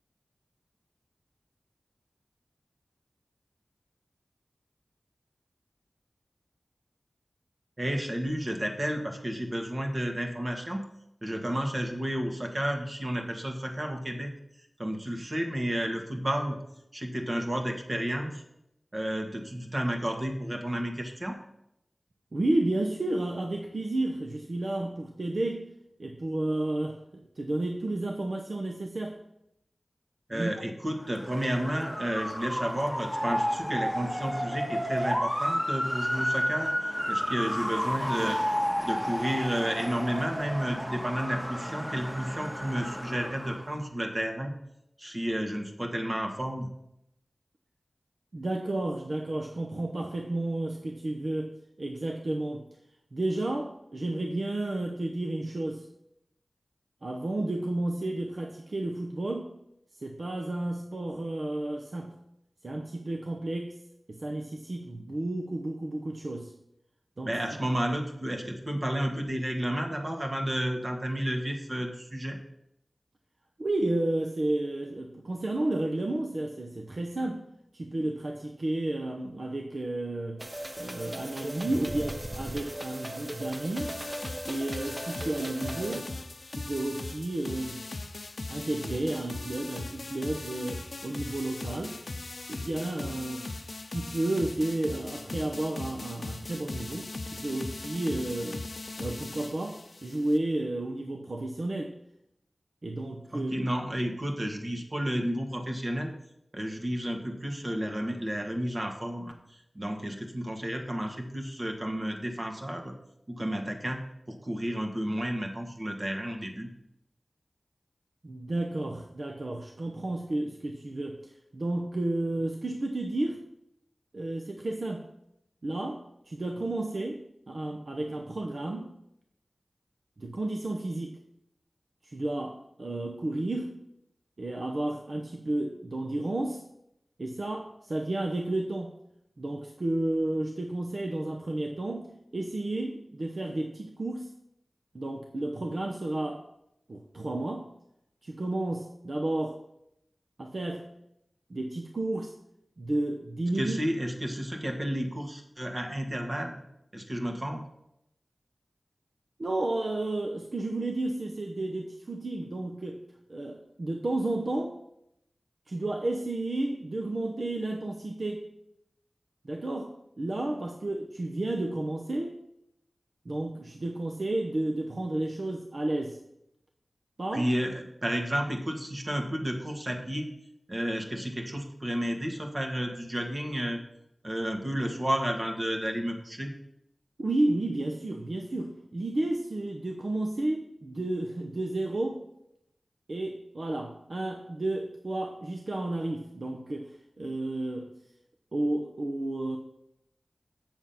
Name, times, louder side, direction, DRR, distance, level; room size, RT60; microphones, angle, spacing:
voice 1, 7.8-10.8 11.2-14.3 14.8-16.6 16.9-18.4 18.9-21.4 30.3-38.4 38.8-44.5 45.0-46.7 67.2-72.4 103.3-106.2 106.5-109.3 109.7-112.9 113.3-114.0 114.3-116.7 153.5-156.6 156.9-157.6 177.3-180.3 180.7-183.8 184.2-186.5, equal, 40° right, 3 dB, 1.6 m, -31 dB
voice 2, 22.3-25.7 26.0-29.2 30.3-30.5 48.3-52.7 53.1-55.8 57.0-59.5 60.0-62.2 62.6-63.8 64.1-66.5 67.2-67.4 73.6-77.5 77.7-80.4 80.8-84.0 84.5-86.1 86.5-87.8 88.5-92.0 92.5-93.5 93.9-98.7 99.0-102.0 102.8-103.5 118.2-123.4 124.1-125.1 125.6-128.9 130.2-131.2 132.0-133.8 134.4-136.6 137.2-139.0 139.4-144.3 144.9-146.4 146.9-147.7 148.2-149.6 150.4-150.9 151.5-152.3 152.8-153.8 159.4-163.0 163.3-164.8 165.7-168.4 169.4-172.3 173.2-176.2 177.2-177.5 187.2-192.2 193.1-197.9 198.5-199.6, right 2 dB, 65° right, 2 dB, 0.8 m, -32 dB
Motor vehicle (road) / Siren, 31.0-43.7, equal, 10° right, 1.6 m, -31 dB
sound 1, 80.4-86.0, right 1 dB, 25° right, 1.2 m, -38 dB
sound 2, 83.8-100.4, left 2 dB, 65° left, 0.6 m, -39 dB
7.2 x 7.2 x 5.7 m, 0.81 s
wide cardioid pair, 55°, 0 cm